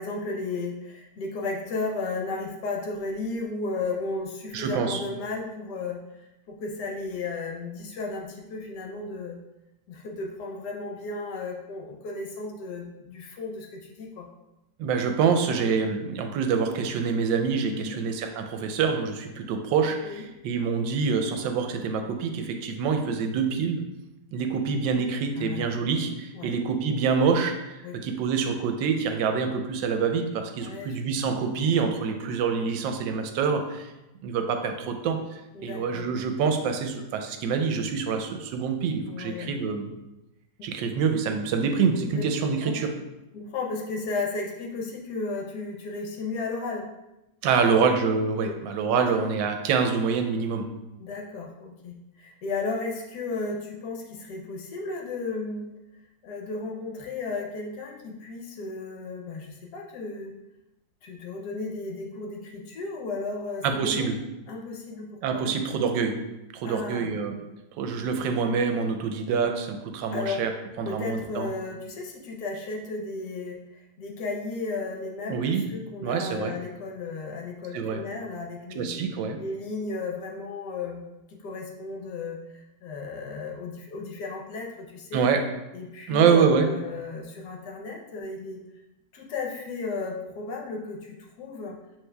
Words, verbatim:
exemple, les les correcteurs, heu, n'arrivent pas à te relire ou, heu, ont Je suffisamment de pense. mal pour, heu, pour que ça les, hem, dissuade un petit peu finalement de de de prendre vraiment bien, heu, con connaissance de du fond de ce que tu dis, quoi. Bah, je pense, j'ai, mmh, en plus d'avoir questionné mes amis, j'ai questionné certains professeurs dont je suis plutôt proche Mmh. et ils m'ont dit, heu, sans savoir que c'était ma copie, qu'effectivement ils faisaient deux piles. Les copies bien écrites et Ah bien oui, jolies et ouais, les copies bien moches, heu, oui. qu'ils posaient sur le côté, qu'ils regardaient un peu plus à la va-vite parce qu'ils ont Ouais, plus de je huit cents comprends. copies entre les plusieurs les licences et les masters. Ils veulent pas perdre trop de temps et ouais, D'accord. je je pense passer ce enfin, c'est ce qu'il m'a dit: «Je suis sur la se seconde pile, il faut que Ouais, j'écrive, hem, OK. j'écrive mieux» mais ça me ça me déprime, c'est qu'une Mais je question comprends. d'écriture. Je comprends parce que ça ça explique aussi que, heu, tu tu réussis mieux à l'oral? Ah, à l'oral, je ouais, à l'oral, on est à quinze de moyenne minimum. D'accord, OK. Et alors est-ce que, heu, tu penses qu'il serait possible de, mmh, heu, de rencontrer, heu, quelqu'un qui puisse, heu, bah, je sais pas, te te te redonner des des cours d'écriture ou alors, heu, c'est vraiment Impossible, impossible pour toi? impossible, trop d'orgueil, trop d'orgueil, Ah! heu, trop je je le ferai moi-même en autodidacte, ça me coûtera moins cher, Alors ça prendra moins de peut-être, temps. heu, tu sais, si tu t'achètes des des cahiers, heu, les mêmes que ceux Oui, qu'on a, ouais, c'est heu, vrai, à l'école, heu, à l'école c'est vrai. primaire là avec les Classique, ouais. les lignes, heu, vraiment, heu, qui correspondent, heu heu, aux diff aux différentes lettres, tu sais? Ouais. Et Ouais, puis, ouais, ouais. heu, sur internet, heu, il est tout à fait, heu, probable que tu trouves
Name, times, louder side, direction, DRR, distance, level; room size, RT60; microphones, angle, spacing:
voice 1, 0.0-9.4 9.9-14.3 15.4-15.7 17.7-18.0 20.0-20.2 25.4-26.0 26.3-26.5 27.8-28.0 30.6-31.0 31.2-31.3 32.0-32.4 35.5-36.0 39.0-39.5 40.6-40.7 42.1-42.2 42.6-42.7 43.3-46.9 47.6-47.9 48.4-48.5 49.0-49.1 51.0-55.7 56.2-60.3 61.0-64.1 64.5-65.5 66.6-67.1 70.1-70.4 70.8-78.9 79.4-81.0 81.3-85.2 85.7-88.6 89.1-91.8, left 3 dB, 70° left, 0 dB, 1.2 m, -34 dB
voice 2, 4.5-5.0 14.8-23.8 24.3-33.9 34.2-39.9 40.6-42.9 47.4-50.7 63.6-64.2 65.2-66.2 66.5-67.4 67.8-70.5 70.8-71.5 75.3-75.6 76.0-76.5 77.7-78.0 78.7-79.4 85.1-85.4 86.1-86.7, right 5 dB, 85° right, 5 dB, 1.3 m, -26 dB
7.2 x 3.0 x 2.2 m, 0.97 s
omnidirectional pair, 2.0 m